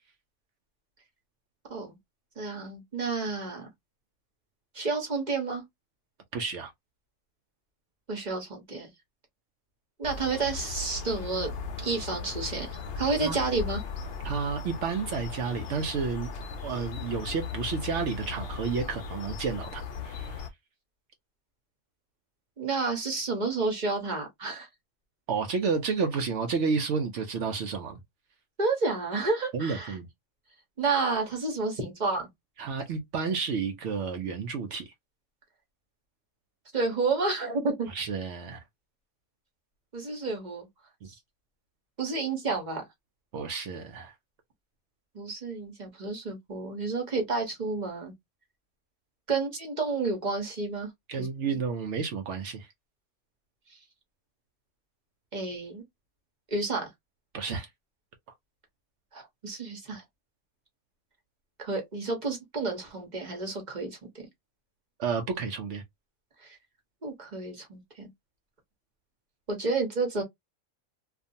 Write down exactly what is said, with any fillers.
哦，这样，那需要充电吗？不需要。不需要充电。那它会在什么地方出现？它会在家里吗？它一般在家里，但是呃，有些不是家里的场合也可能能见到它。那是什么时候需要它？哦，这个这个不行哦，这个一说你就知道是什么了。真的假的？真的真的。那它是什么形状？它一般是一个圆柱体。水壶吗？不是。不是水壶，不是音响吧？不是。不是音响，不是水壶。你说可以带出门，跟运动有关系吗？跟运动没什么关系。诶，雨伞不是。不是雨伞，可你说不不能充电，还是说可以充电？呃，不可以充电。不可以充电。我觉得你这个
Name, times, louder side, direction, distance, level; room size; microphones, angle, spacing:
voice 1, 2.4-3.7 4.7-5.6 8.1-8.9 10.0-11.5 11.8-12.7 12.9-13.8 22.6-24.7 28.6-30.0 30.8-32.3 36.7-37.9 39.9-40.7 42.0-42.8 45.1-48.1 49.3-50.9 51.2-51.3 55.3-55.8 56.5-56.9 59.1-60.0 61.6-63.9 66.4-66.6 67.0-68.1 69.5-70.2, right 3 dB, 40° right, 1.0 m, -30 dB
voice 2, 6.3-6.7 13.2-13.4 14.2-16.3 16.6-20.4 25.3-28.0 29.5-30.1 32.6-34.9 37.9-38.6 41.0-41.1 43.3-44.1 51.1-52.7 57.3-57.7 65.0-65.8, right 5 dB, 70° right, 0.8 m, -31 dB
sound 1, 10.0-20.5, left 5 dB, 60° left, 0.7 m, -37 dB
2.5 x 2.3 x 2.6 m
omnidirectional pair, 1.3 m